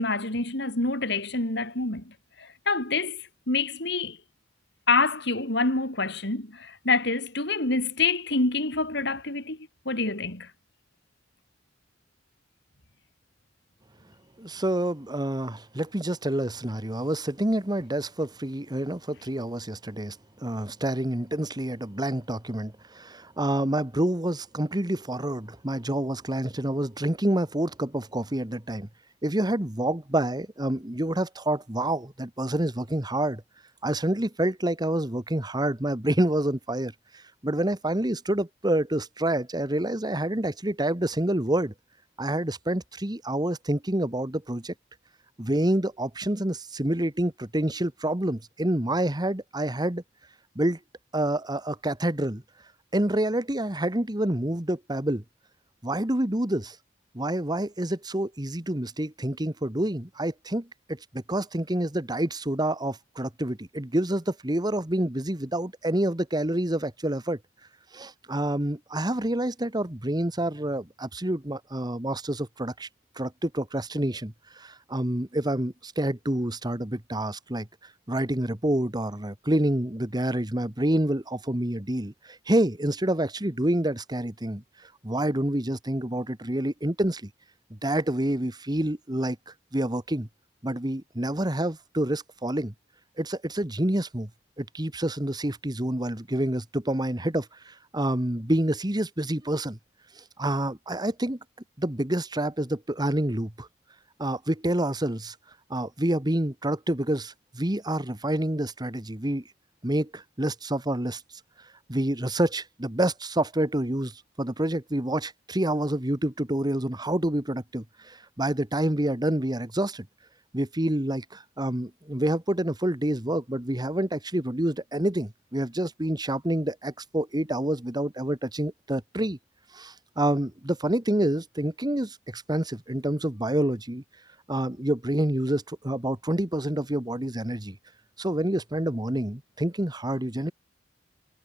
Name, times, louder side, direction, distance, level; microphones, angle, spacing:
voice 1, 0.0-4.2 4.9-9.6 9.9-10.5, left 3 dB, 65° left, 5.4 m, -27 dB
voice 2, 14.4-28.9 29.2-33.4 33.8-41.7 42.2-44.7 45.4-50.0 50.6-50.8 51.1-52.4 52.9-55.2 55.8-56.8 57.1-67.4 67.9-72.9 73.2-77.7 78.1-87.3 87.7-90.3 90.6-92.7 93.2-94.3 94.6-99.8 100.4-101.4 101.8-103.7 104.2-105.4 105.7-109.4 109.8-111.2 111.9-120.1 120.5-129.4 129.7-134.0 134.5-137.8 138.2-140.5, right 1 dB, 25° right, 1.8 m, -28 dB
head